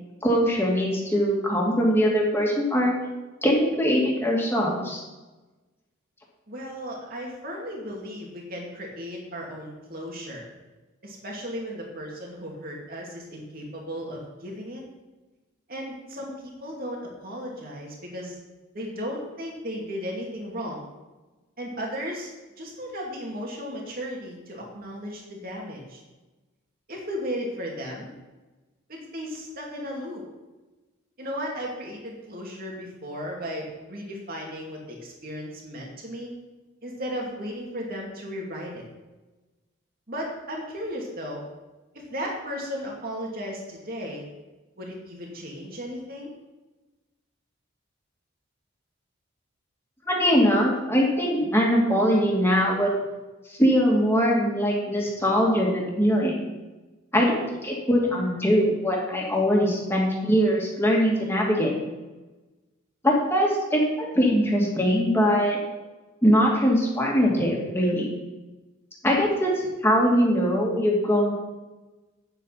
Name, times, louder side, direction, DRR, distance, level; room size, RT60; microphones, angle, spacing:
voice 1, 0.2-2.9 3.4-5.0 50.1-52.9 53.6-56.4 57.1-61.7 63.0-65.6 66.2-68.1 69.0-69.5 69.8-71.4, equal, 10° left, -3 dB, 2.3 m, -22 dB
voice 2, 6.5-10.4 11.0-14.8 15.7-18.4 18.7-20.9 21.6-22.3 22.6-26.0 26.9-28.1 28.9-30.2 31.2-36.3 36.8-38.8 40.1-41.4 41.9-44.2 44.8-46.3, equal, 45° right, -2 dB, 2.6 m, -35 dB
9.3 x 7.8 x 5.7 m, 1.1 s
head